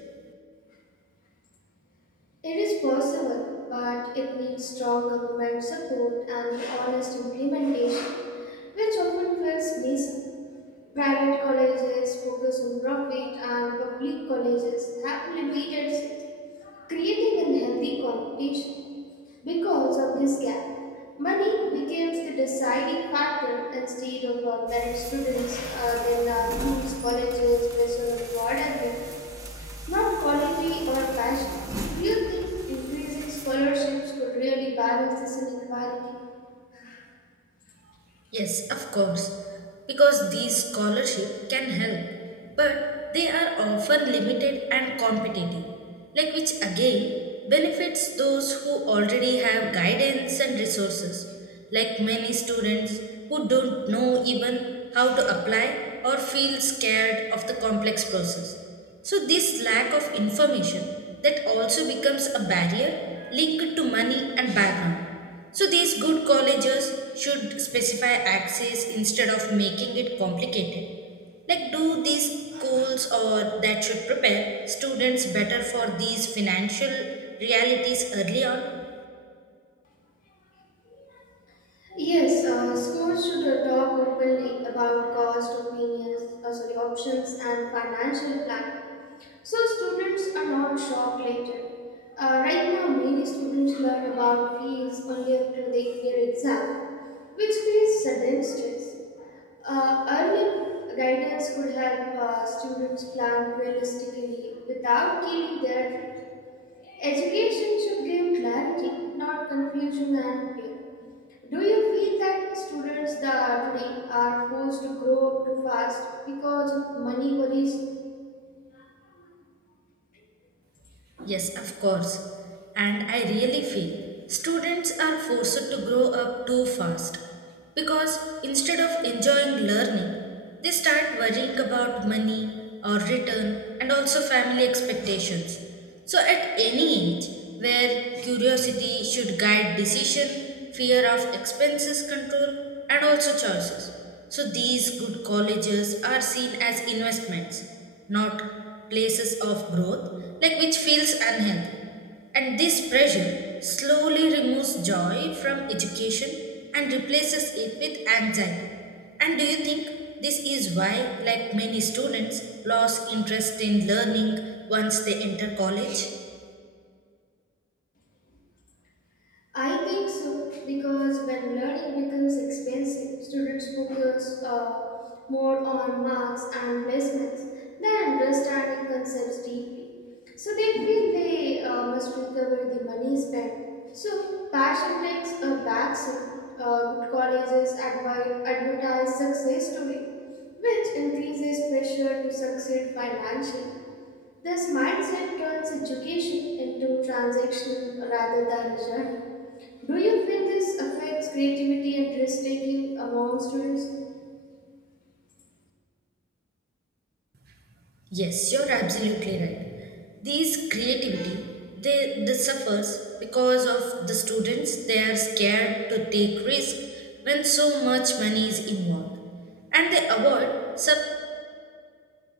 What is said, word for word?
It is possible, but it needs strong government support and honest implementation, which often feels missing. Private colleges focus on profit and public colleges have limited seats, creating unhealthy competition. Because of this gap, money becomes the deciding factor instead of uh, merit students uh, then uh, choose colleges based on reward and merit, not quality or passion. Do you think increasing scholarships could really balance this inequality? Yes, of course, because these scholarships can help, but they are often limited and competitive, like which again benefits those who already have guidance and resources, like many students who don't know even how to apply or feel scared of the complex process. So this lack of information that also becomes a barrier linked to money and background. So these good colleges should specify access instead of making it complicated. Like do these schools or that should prepare students better for these financial realities early on? Yes, uh, schools should uh, talk openly about cost, opinions, uh, sorry, options, and financial planning, so students are not shocked later. Uh, right now, many students learn about fees only after they clear exam, which creates sudden stress. Uh, early guidance could help uh, students plan realistically without killing their dreams. Education should give clarity, not confusion and fear. Do you feel that students that today are forced to grow up too fast because of money worries? Yes, of course. And I really feel students are forced to grow up too fast because instead of enjoying learning, they start worrying about money or return and also family expectations. So, at any age where curiosity should guide decision, fear of expenses control, and also choices. So, these good colleges are seen as investments, not places of growth, like which feels unhealthy. And this pressure slowly removes joy from education and replaces it with anxiety. And do you think this is why, like many students, lost interest in learning once they enter college? I think so because when learning becomes expensive, students focus uh, more on marks and placements than understanding concepts deeply. So they feel they uh, must recover the money spent. So passion takes a backseat. Uh, good colleges advi- advertise success story, which increases pressure to succeed financially. This mindset turns education into transactional rather than a journey. Do you feel this affects creativity and risk taking among students? Yes, you're absolutely right. These creativity they, they suffers because of the students they are scared to take risk when so much money is involved and they avoid sub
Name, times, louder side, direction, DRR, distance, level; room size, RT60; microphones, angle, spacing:
voice 1, 2.4-8.2 8.5-10.2 10.9-16.1 16.6-18.7 19.4-20.7 21.2-29.1 29.9-31.6 31.9-36.2 36.7-37.0 81.0-81.1 81.8-88.7 89.4-91.6 92.1-96.7 97.3-98.9 99.2-99.3 99.6-100.6 100.9-106.1 106.8-110.7 111.4-116.0 116.3-117.8 169.5-174.9 175.3-177.3 177.8-179.9 180.4-183.6 183.9-190.0 190.6-193.7 194.4-199.2 199.8-203.9, left 1 dB, 45° left, 1 dB, 1.8 m, -26 dB
sound 1, 24.7-33.6, right 1 dB, 20° right, 1.1 m, -38 dB
voice 2, 38.3-39.3 39.9-42.1 42.6-42.8 43.1-45.6 46.1-47.1 47.5-51.2 51.7-53.0 53.3-55.8 56.0-58.5 59.0-60.9 61.2-65.0 65.5-70.8 71.5-77.1 77.4-78.6 121.2-122.2 122.8-124.0 124.3-127.1 127.8-130.2 130.6-132.6 132.8-135.6 136.1-137.3 137.6-142.6 142.9-143.9 144.3-147.6 148.1-148.4 148.9-150.0 150.4-151.7 152.3-153.3 153.6-156.4 156.7-158.7 159.2-159.9 160.2-164.4 164.7-166.1 208.1-209.6 210.2-211.5 211.8-219.1 219.7-220.9, right 3 dB, 55° right, 6 dB, 1.1 m, -24 dB
16.0 x 12.0 x 4.5 m, 2.1 s
head